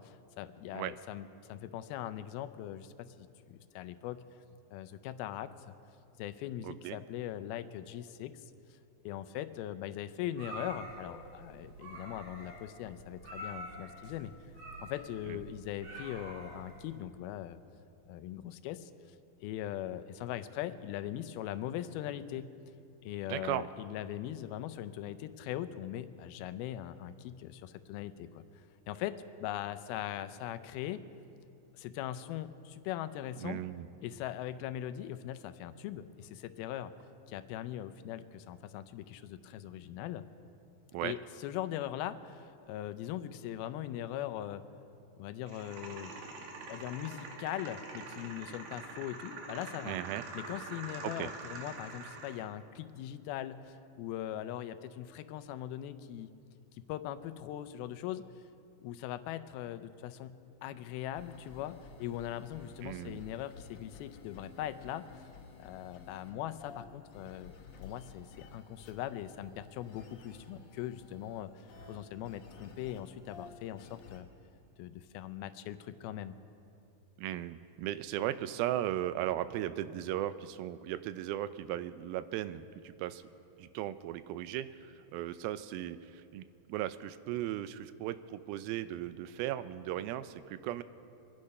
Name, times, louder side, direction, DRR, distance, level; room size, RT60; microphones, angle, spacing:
voice 1, 0.0-4.2 4.7-5.8 6.2-8.3 8.7-8.8 9.0-14.3 14.8-17.6 18.1-18.9 19.4-22.5 23.0-28.4 28.9-31.0 31.7-33.6 34.0-36.9 37.3-40.2 41.0-44.6 45.2-46.1 46.6-50.0 50.3-56.3 56.7-58.3 58.8-60.3 60.6-65.2 65.6-74.3 74.8-76.4, left 12 dB, 85° left, 12 dB, 2.5 m, -40 dB
voice 2, 6.6-7.0 15.3-15.4 23.3-23.7 33.4-33.9 40.9-41.2 49.8-50.2 51.0-51.3 62.8-63.2 77.2-83.2 83.6-90.8, right 13 dB, 85° right, 13 dB, 2.4 m, -37 dB
sound 1, 10.3-17.0, right 1 dB, 55° right, 4.2 m, -47 dB
sound 2, 45.5-52.5, right 3 dB, 70° right, 3.2 m, -45 dB
sound 3, 61.1-74.2, left 5 dB, 60° left, 2.8 m, -53 dB
24.0 x 10.5 x 5.4 m, 2.6 s
omnidirectional pair, 4.3 m